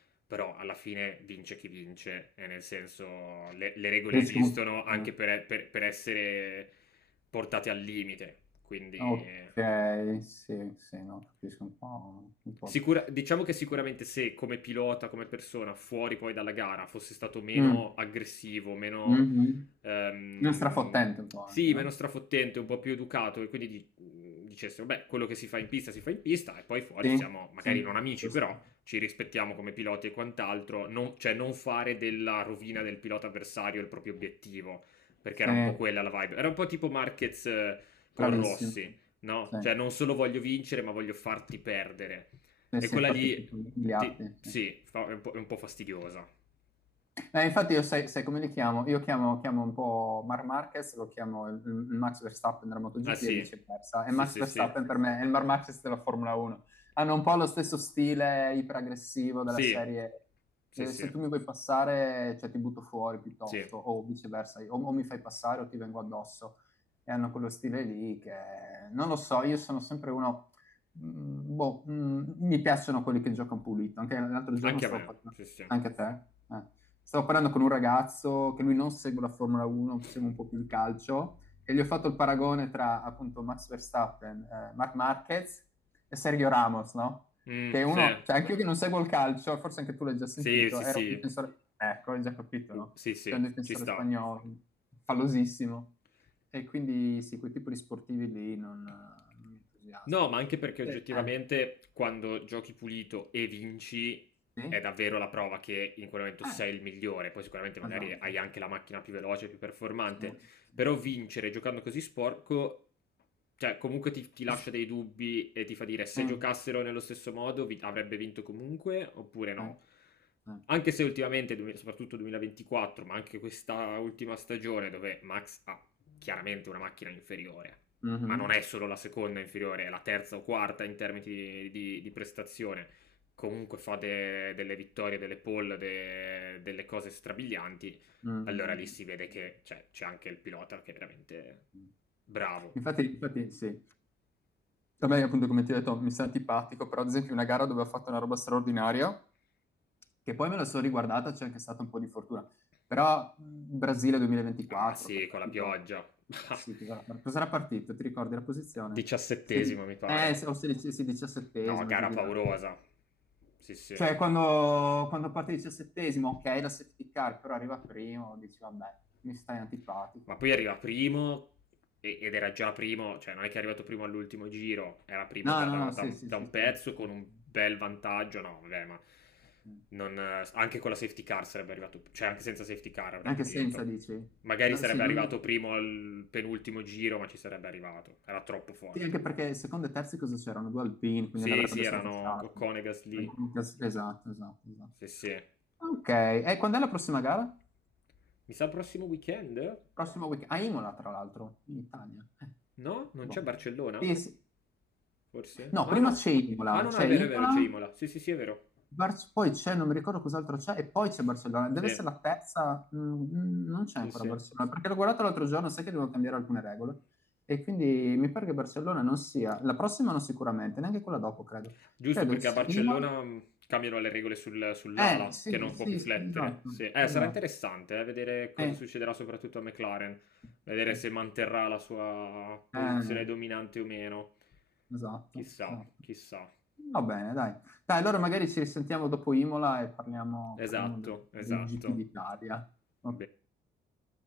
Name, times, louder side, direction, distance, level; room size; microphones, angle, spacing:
voice 1, 0.3-6.7 7.3-8.3 8.7-9.5 12.7-19.2 19.8-21.0 21.5-28.6 28.9-38.9 39.2-42.2 42.8-43.4 44.0-44.1 44.5-46.3 53.0-53.5 54.2-54.7 59.5-59.8 60.7-61.1 63.5-63.7 74.6-75.1 75.4-75.7 80.0-80.2 87.5-88.2 90.4-91.2 92.7-94.1 100.1-104.2 104.7-112.8 113.6-119.8 120.7-125.8 126.1-127.8 128.3-132.9 133.4-138.0 138.5-141.6 142.3-142.7 154.7-157.0 158.9-160.3 161.6-162.8 163.6-164.1 170.3-171.4 172.0-177.3 177.5-179.5 179.9-183.8 184.4-189.0 191.4-193.3 195.0-195.4 198.5-199.8 202.8-204.1 205.3-206.2 206.7-208.6 211.8-212.0 214.0-214.4 221.8-223.4 223.7-226.5 226.8-230.2 230.7-234.3 235.4-235.8 236.1-236.5 240.6-242.0 243.1-243.3, left 8 dB, 50° left, 0.8 m, -35 dB
voice 2, 4.1-4.6 4.9-5.1 9.0-9.2 9.6-12.7 17.5-17.8 19.0-19.6 20.4-21.9 27.0-27.2 27.7-27.8 28.2-28.3 35.5-35.7 38.2-38.7 39.5-39.7 42.7-43.0 43.5-44.5 47.2-53.4 53.7-56.6 57.0-60.1 60.8-66.5 67.1-70.4 71.0-75.0 75.7-76.2 76.5-76.6 77.1-81.3 81.7-85.5 86.1-87.2 87.7-90.5 90.7-90.9 91.2-91.5 91.8-92.9 93.3-94.6 95.1-95.8 96.5-99.6 99.8-100.1 100.8-101.3 104.6-104.7 106.4-106.6 107.8-108.1 110.2-110.3 116.2-116.3 119.6-119.7 120.5-120.6 128.0-128.5 138.2-138.8 141.7-141.9 142.8-143.8 145.0-149.2 150.3-152.4 152.9-155.1 155.6-155.7 156.7-159.0 159.5-159.6 160.1-162.2 164.0-166.8 167.2-168.9 169.2-170.4 175.4-176.3 179.7-179.8 183.2-184.2 184.7-185.3 188.9-191.9 192.2-192.4 193.2-194.9 195.8-197.5 200.0-202.2 203.2-203.4 204.0-204.3 205.7-207.7 208.9-216.9 217.5-221.7 222.2-223.0 225.0-227.3 228.6-228.7 232.7-233.2 234.9-235.4 235.7-235.8 236.8-241.1 241.4-242.6 243.0-243.3, left 2 dB, 10° left, 1.0 m, -32 dB
8.4 x 6.2 x 7.4 m
cardioid pair, 90°, 20 cm